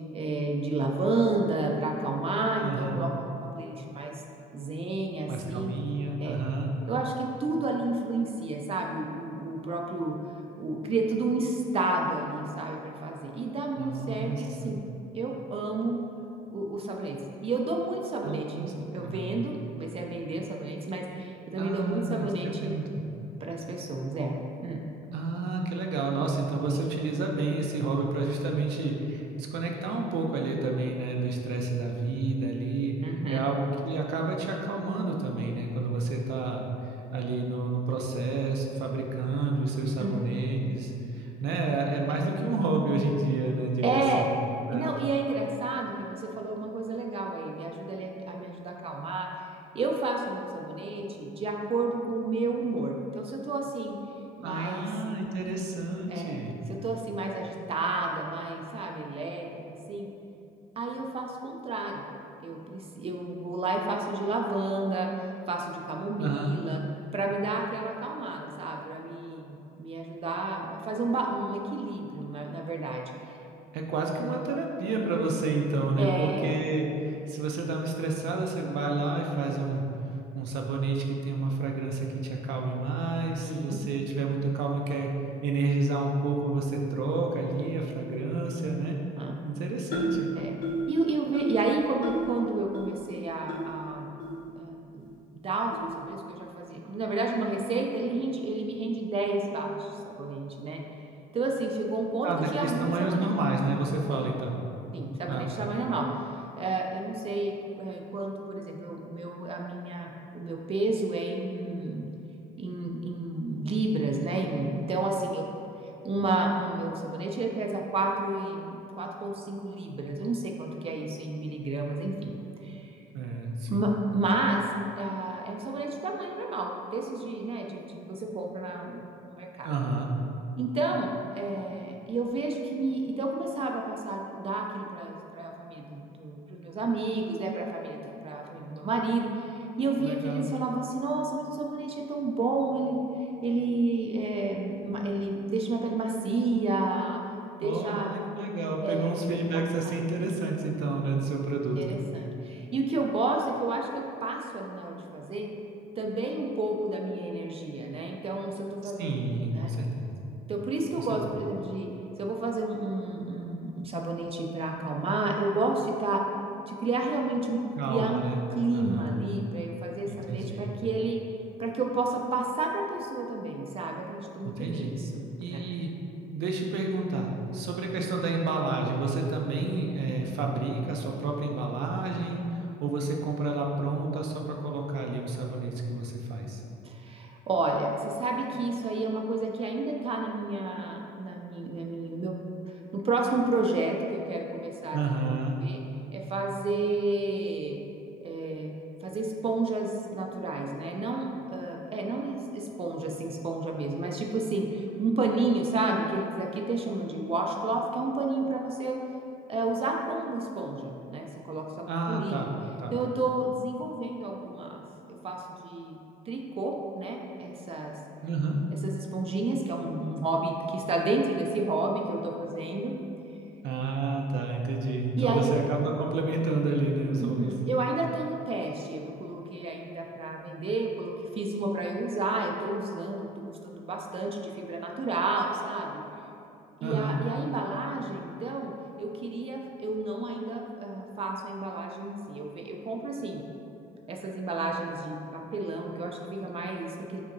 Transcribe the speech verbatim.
eh, de lavanda para acalmar, então eu Aham. coloco uma playlist mais zen, Mais assim. calminha. É, Aham. eu acho que tudo ali influencia, sabe, o o o próprio o cria tudo um estado ali, sabe, para fazer. E dá muito certo e, Nossa. assim, eu amo o os sabonetes. E eu dou muito sabonete, Nossa. eu Aham. vendo, comecei a vender os sabonetes, mas eu também dou muito Ah, isso que eu ia sabonete perguntar. para as pessoas. É. Hum. Ah, que legal. Nossa, então você utiliza bem esse hobby para justamente desconectar um pouco ali também, né, do estresse da vida ali. É Uhum. algo que acaba te acalmando também, né, quando você está ali no no processo, fabricando os seus Uhum. sabonetes, né, é mais do que um hobby hoje em dia, né, de você É. Não, e é engraçado que você falou uma coisa legal aí, me ajuda ali a me ajuda a acalmar. Eu faço o meu sabonete de acordo com o meu humor. Então se eu estou, assim, mais Ah, é, interessante. se eu estou, assim, mais agitada, mais, sabe, elétrica, assim, aí eu faço o contrário. Eu preci eu vou lá e faço de lavanda, faço de camomila, Ah. para me dar aquela acalmada, sabe, para me me ajudar a fazer um ba um equilíbrio, na na verdade. É quase que uma terapia para você então, né, É. porque se você estava estressada, você vai lá e faz um um sabonete que tem uma fragrância que te acalme mais, se Uhum. você estiver muito calmo e quer energizar um pouco, você troca ali a fragrância, né. Aham. Interessante. É. E o e o ve e aí quando quando eu comecei a a a dar os meus sabonetes, que eu já fazia na verdade uma receita ele rende ele me rende dez barras de sabonete, né. Então, assim, chegou um ponto Ah, que eu tinha daqueles muito tamanhos sabonete. normais, né, você fala então? Sim, Ah, sabonete de tá. tamanho normal. Eh, eu não sei, eh, quanto, por exemplo, o meu a minha o meu peso é em em em libras, né, em então, assim, eu uma o meu sabonete ele pesa quatro e quatro ponto cinco libras, eu não sei quanto que é isso em miligramas, enfim. É, Ma sim. mas, ah, é um sabonete de tamanho normal, desses de, né, de de que você compra na no mercado. Aham. Então, eh, e eu vejo que me então eu começava a passar dar aquilo para para a família do do para os meus amigos, né, para a família do para a família do meu marido, e eu via que eles Legal. falavam assim: "Nossa, mas o sabonete é tão bom, ele ele, eh, ma ele deixa minha pele macia, deixa" Olha, que legal. Pegou uns é, feedbacks, assim, macia. interessantes então, né, do seu produto. Interessante. E o que eu gosto é que eu acho que eu passo ali na hora de fazer, também um pouco da minha energia, né, então se eu estou fazendo, Sim, com né. certeza. Então por isso que Com eu gosto, por certeza. exemplo, de se eu vou fazer um um um sabonete para acalmar, eu gosto de estar de criar realmente um criar Calma, um né. clima Aham. ali para eu fazer esse sabonete para Entendi. que ele para que eu possa passar para a pessoa também, sabe, eu acredito muito Entendi. nisso, né. E deixa eu perguntar, sobre a questão da embalagem, você também, eh, fabrica a sua própria embalagem ou você compra ela pronta só para colocar ali os sabonetes que você faz? Olha, você sabe que isso aí é uma coisa que ainda está na minha na minha na minha no meu no próximo projeto que eu quero começar a Aham. desenvolver, é fazer, eh, fazer esponjas naturais, né, não, hã, é, não es esponja, assim, esponja mesmo, mas tipo assim, um paninho, sabe, que eles aqui até chamam de washcloth, que é um paninho para você, eh, usar como esponja, né, você coloca o sabonete Ah, ali. tá, Então tá. eu estou desenvolvendo algumas eu faço de tricô, né, essas Aham. essas esponjinhas, que é um um hobby que está dentro desse hobby que eu estou fazendo. Ah, tá, entendi. E Então você aí acaba complementando ali, né, os hobbies. eu ainda estou no teste, eu não coloquei ainda para vender, coloquei fiz uma para eu usar, eu estou usando, estou gostando bastante de fibra natural, sabe. E a e a Aham. embalagem, então, eu queria eu não ainda, hã, faço a embalagem em si, eu ve eu compro, assim, essas embalagens de papelão, que eu acho que fica mais aquele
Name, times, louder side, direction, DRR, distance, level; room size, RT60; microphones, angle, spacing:
voice 1, 0.1-4.2 4.5-5.7 6.2-6.3 6.9-10.2 10.6-14.9 15.1-16.0 16.5-22.8 23.4-24.3 24.6-24.8 33.0-33.4 40.0-40.1 43.8-44.3 44.7-54.0 54.4-54.8 56.1-56.4 56.7-59.5 59.9-60.1 60.8-62.0 62.4-66.8 67.1-73.4 76.0-76.5 83.4-83.8 89.2-89.4 90.3-90.6 90.9-94.1 94.6-95.1 95.3-100.8 101.3-103.3 104.1-104.2 104.9-112.1 112.6-115.5 115.8-122.3 122.6-122.9 123.7-124.6 125.0-129.7 130.6-147.2 147.6-148.2 148.8-149.1 151.8-155.5 156.0-159.1 159.5-159.7 160.5-161.9 162.2-166.2 166.7-167.6 167.9-168.2 168.5-171.2 171.6-175.3 175.5-175.6 186.8-192.4 192.9-195.0 195.6-195.8 196.1-197.8 198.2-198.7 199.0-209.0 209.5-212.3 212.9-216.0 216.3-218.0 218.8-222.9 225.2-225.6 227.2-236.0 236.8-238.7 239.0-243.4 244.1-247.2, right 2 dB, 35° right, 2 dB, 0.4 m, -31 dB
voice 2, 2.6-3.0 5.3-6.7 13.8-14.8 18.2-19.3 21.6-22.3 22.6-22.8 25.1-44.3 44.7-44.9 54.4-56.6 66.2-66.5 73.7-79.9 80.3-85.1 85.4-89.0 89.4-90.3 102.2-104.6 105.3-105.5 123.1-123.9 129.6-130.1 140.0-140.4 147.6-152.0 158.8-160.1 161.0-161.1 167.8-168.4 168.7-169.1 170.1-170.7 174.4-174.9 175.4-175.9 176.3-186.6 194.9-195.6 211.9-212.5 212.8-212.9 218.2-218.6 223.6-227.5 236.8-237.1, right 3 dB, 80° right, 2 dB, 0.6 m, -30 dB
sound 1, 89.9-90.2 90.6-90.9 91.3-91.6 92.0-92.3 92.7-92.8 93.5-93.6 94.2-94.3 95.0-95.1 95.7-95.9, right 2 dB, 60° left, 0.9 m, -31 dB
6.3 x 2.8 x 2.6 m, 2.7 s
cardioid pair, 110°, 17 cm